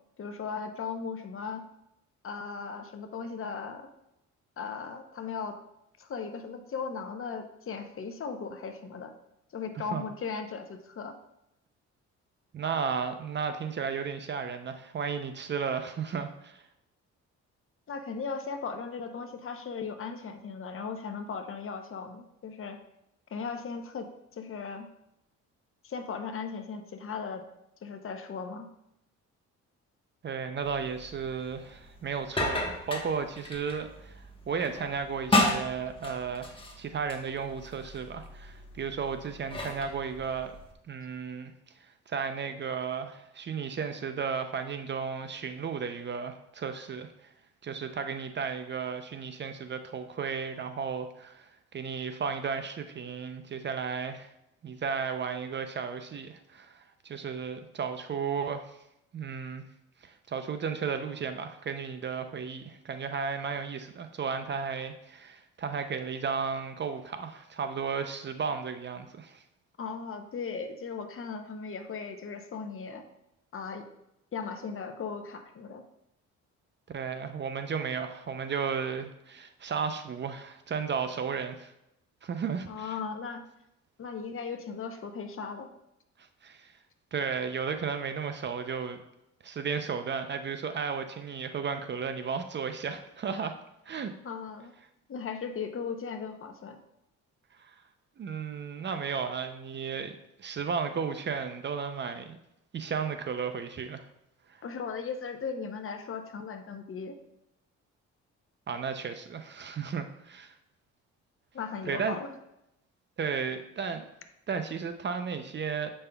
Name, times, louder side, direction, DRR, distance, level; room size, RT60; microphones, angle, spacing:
voice 1, 0.2-1.6 2.2-3.9 4.6-5.6 6.0-9.1 9.5-11.2 17.9-22.8 23.3-24.9 25.8-27.4 27.8-28.7 69.8-73.0 73.5-73.9 74.3-75.8 82.7-83.4 84.0-85.7 94.2-94.7 95.1-96.8 104.6-107.1 111.5-112.3, left 5 dB, 45° left, 7 dB, 0.7 m, -37 dB
voice 2, 12.5-16.6 30.2-40.5 40.9-41.5 41.8-47.3 47.6-54.3 54.6-58.8 59.1-59.6 60.0-69.4 76.9-81.7 82.2-83.0 86.4-86.7 87.1-89.0 89.4-93.6 93.9-94.1 97.6-97.8 98.2-102.4 102.7-104.1 104.5-104.6 108.7-110.5 111.8-112.2 113.2-114.0 114.5-115.9, right 6 dB, 35° right, 8 dB, 0.5 m, -34 dB
sound 1, 30.6-40.7, left 2 dB, 15° left, 1.1 m, -34 dB
7.8 x 5.4 x 2.3 m, 0.83 s
cardioid pair, 90°, 30 cm